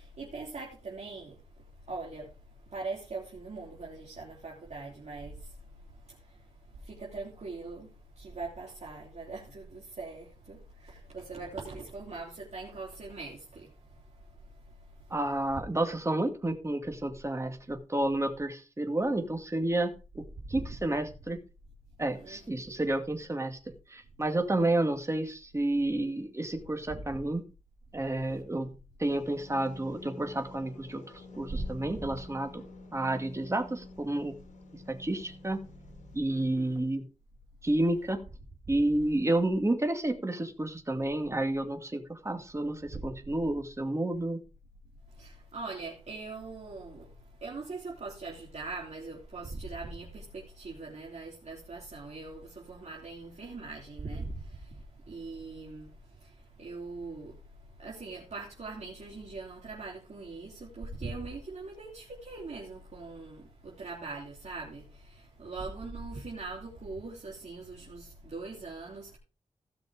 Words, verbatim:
E pensar que também, olha, parece que é o fim do mundo quando a gente tá na faculdade, mas fica tranquilo que vai passar, vai dar tudo certo. Você vai conseguir se formar. Você tá em qual semestre? Ah, nossa, eu sou muito ruim com questão de semestre. Eu tô no meu terceiro ano, então seria o quinto semestre. É, isso seria o quinto semestre. Mas eu também, eu não sei se esse curso é para mim. É, eu tenho pensado, eu tenho conversado com amigos de outros cursos também, relacionado à área de exatas, como estatística e química. E eu me interessei por esses cursos também, aí eu não sei o que eu faço. Eu não sei se eu continuo, se eu mudo. Olha, eu, eu não sei se eu posso te ajudar, mas eu posso te dar a minha perspectiva, né, da, da situação. Eu sou formada em enfermagem, né, e eu, assim, particularmente hoje em dia eu não trabalho com isso, porque eu meio que não me identifiquei mesmo com o trabalho, sabe? Logo no final do curso, assim, os últimos dois anos,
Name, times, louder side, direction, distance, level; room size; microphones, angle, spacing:
voice 1, 0.2-1.4 1.9-2.3 2.7-5.3 6.9-7.9 8.2-10.6 10.8-13.7 20.5-20.7 22.2-22.8 26.9-27.0 31.5-31.6 31.9-32.1 36.3-36.8 42.9-43.0 45.2-47.1 47.4-54.4 55.1-55.9 56.6-57.3 57.8-69.2, right 3 dB, 60° right, 3.5 m, -41 dB
voice 2, 15.1-20.2 20.5-21.4 22.0-27.4 27.9-28.7 29.0-32.6 32.9-34.4 34.7-35.7 36.1-37.1 37.6-38.2 38.7-44.4, right 1 dB, 20° right, 2.2 m, -30 dB
sound 1, 29.0-36.2, left 2 dB, 75° left, 2.6 m, -49 dB
16.0 x 6.3 x 5.0 m
wide cardioid pair, 90°, 12 cm